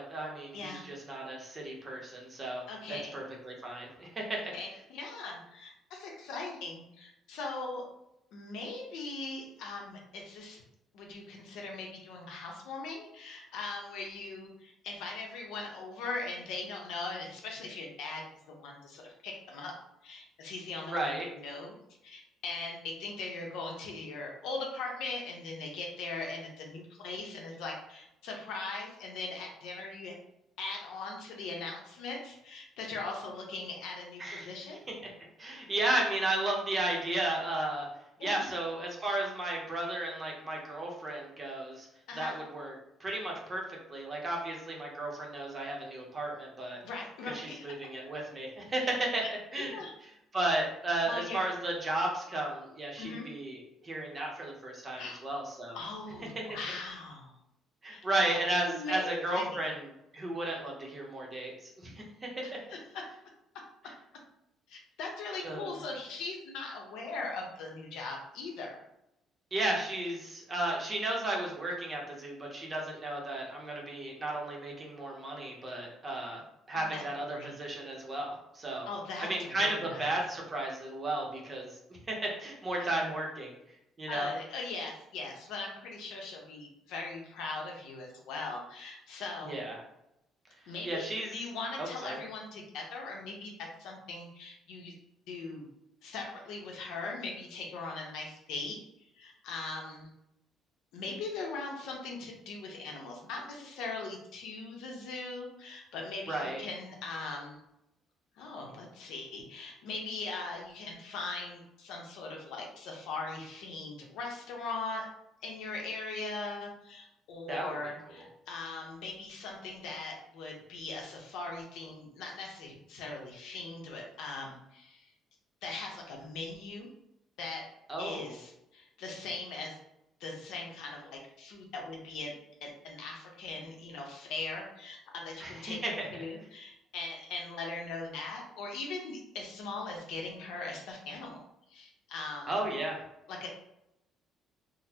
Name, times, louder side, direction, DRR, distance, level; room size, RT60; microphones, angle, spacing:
voice 1, 0.0-2.6 2.9-4.4 20.9-21.3 34.2-34.5 35.4-37.9 38.2-41.9 42.2-42.7 43.0-46.8 47.3-49.2 49.5-49.8 50.3-55.8 57.8-59.9 60.1-62.3 65.4-65.7 69.5-78.9 79.2-83.5 84.0-84.3 89.4-89.8 90.8-91.3 91.8-92.2 106.3-106.6 117.5-117.7 127.9-128.4 135.4-136.1 142.5-143.0, right 1 dB, 20° right, -1 dB, 0.7 m, -34 dB
voice 2, 2.7-3.2 4.5-7.8 8.3-10.6 10.9-18.2 18.5-19.7 20.0-21.8 22.0-30.1 30.6-34.8 38.2-38.5 42.1-42.4 46.8-47.7 48.8-48.9 49.6-49.9 51.1-51.4 53.0-53.3 55.0-55.2 55.7-57.3 57.9-58.0 58.3-59.7 62.7-63.0 64.7-68.8 76.7-77.0 77.3-77.5 78.9-80.1 82.8-82.9 84.1-89.6 90.7-94.9 95.3-95.7 96.0-98.8 99.1-100.1 100.9-107.6 108.4-115.0 115.4-125.1 125.6-126.9 127.4-127.6 128.0-129.7 130.2-132.3 132.6-141.4 141.7-142.5 143.3-143.5, left 3 dB, 80° left, 0 dB, 0.8 m, -40 dB
3.8 x 2.0 x 2.8 m, 0.84 s
cardioid pair, 160°, 0 cm